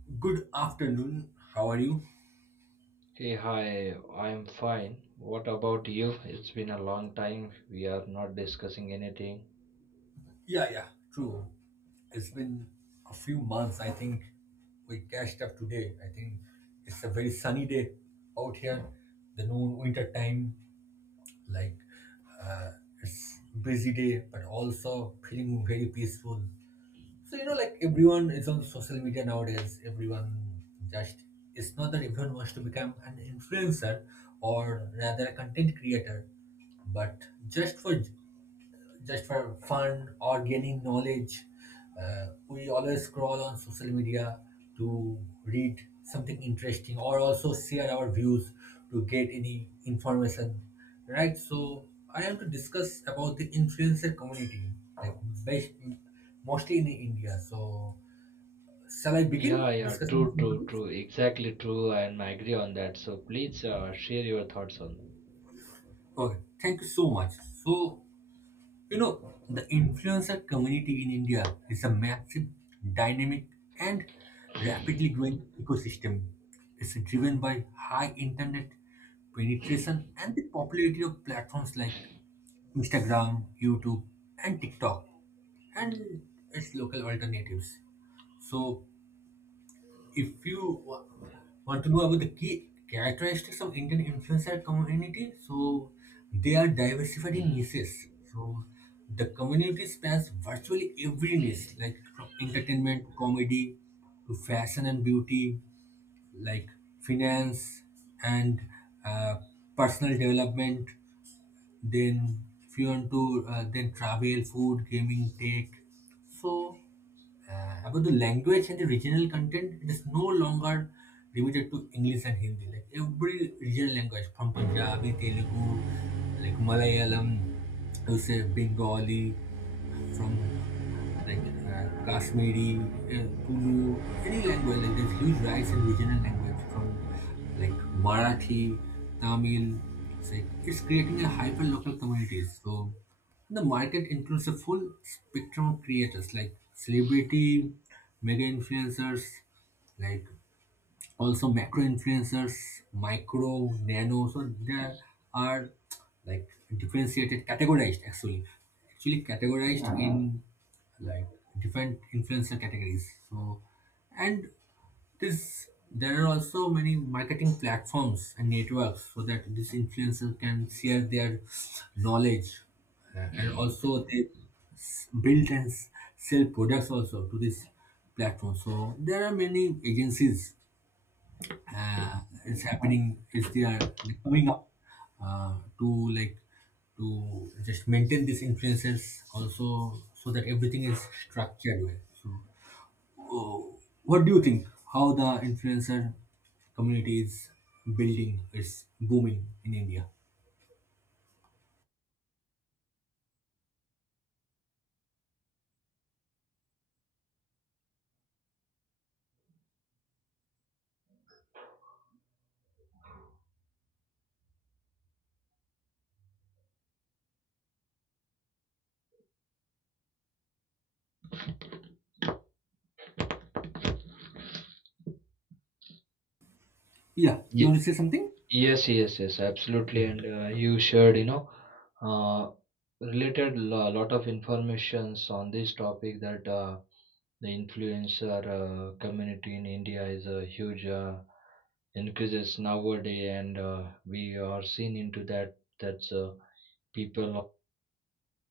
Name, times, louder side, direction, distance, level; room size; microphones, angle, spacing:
voice 1, 0.1-2.1 10.2-11.5 12.1-12.7 13.1-14.3 14.9-16.4 16.9-17.9 18.4-18.9 19.4-20.6 21.3-60.7 63.5-63.9 65.0-71.5 71.8-72.5 72.8-73.5 73.8-76.3 76.8-81.9 82.7-84.1 84.4-85.0 85.7-87.8 88.4-88.8 89.7-103.8 104.0-105.9 106.3-107.9 108.2-111.0 111.2-111.4 111.8-126.1 126.3-127.5 128.1-129.4 129.9-130.5 130.9-138.8 139.2-139.8 140.2-142.9 143.5-146.5 146.8-149.4 150.0-150.2 151.2-155.7 156.3-156.4 156.7-158.6 159.0-160.4 161.0-161.3 161.5-163.6 164.1-164.5 165.2-165.6 165.9-172.6 173.1-174.2 174.8-177.7 178.2-180.5 181.4-184.5 184.9-186.3 187.0-192.0 192.2-192.9 193.2-193.7 194.0-196.1 196.8-197.5 197.9-200.1 227.2-228.3 229.9-230.1, right 2 dB, 10° right, 0.8 m, -31 dB
voice 2, 3.2-9.4 59.3-65.0 74.5-75.0 79.6-79.8 81.9-82.1 91.2-91.4 97.3-97.5 101.4-101.6 102.2-102.6 127.1-127.2 131.7-132.1 147.0-147.2 154.9-155.0 161.2-161.3 173.3-173.7 181.4-181.6 181.9-182.1 183.4-183.5 190.9-191.1 211.5-211.9 213.0-213.3 221.3-221.8 222.2-222.3 223.0-224.7 225.8-226.0 227.5-227.7 228.5-232.5 233.0-236.8 237.4-241.2 241.9-245.5 245.8-247.4, right 2 dB, 40° right, 0.7 m, -32 dB
sound 1, 124.5-141.8, right 4 dB, 90° right, 0.8 m, -34 dB
3.4 x 2.1 x 2.8 m
cardioid pair, 90°, 20 cm